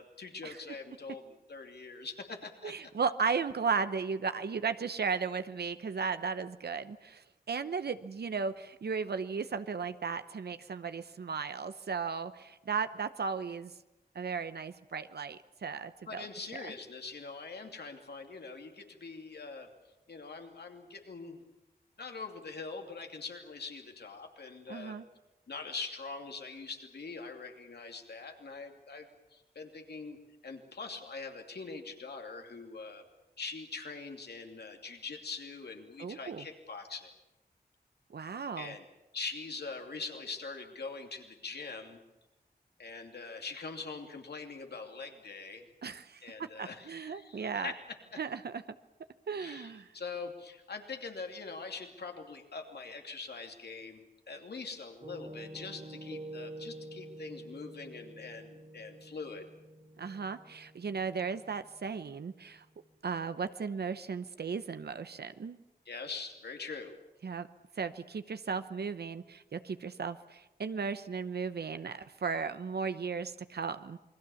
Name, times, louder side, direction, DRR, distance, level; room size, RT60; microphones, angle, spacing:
voice 1, 0.0-2.7 16.1-19.7 20.1-21.4 22.0-25.0 25.5-30.2 30.4-33.0 33.4-37.1 38.6-38.8 39.1-42.0 42.8-45.7 46.2-47.8 48.1-48.2 49.4-59.5 65.8-66.9, left 4 dB, 85° left, 4 dB, 2.7 m, -43 dB
voice 2, 2.6-13.8 14.1-16.3 24.7-25.0 36.0-36.4 38.1-38.7 45.8-46.3 46.6-47.7 48.2-48.6 49.3-49.9 60.0-62.6 63.0-65.6 67.2-67.5 67.8-74.0, right 5 dB, 80° right, 11 dB, 0.9 m, -35 dB
Piano, 55.0-62.9, right 1 dB, 40° right, 3.1 m, -48 dB
28.0 x 21.5 x 7.1 m, 1.0 s
wide cardioid pair, 90°, 17 cm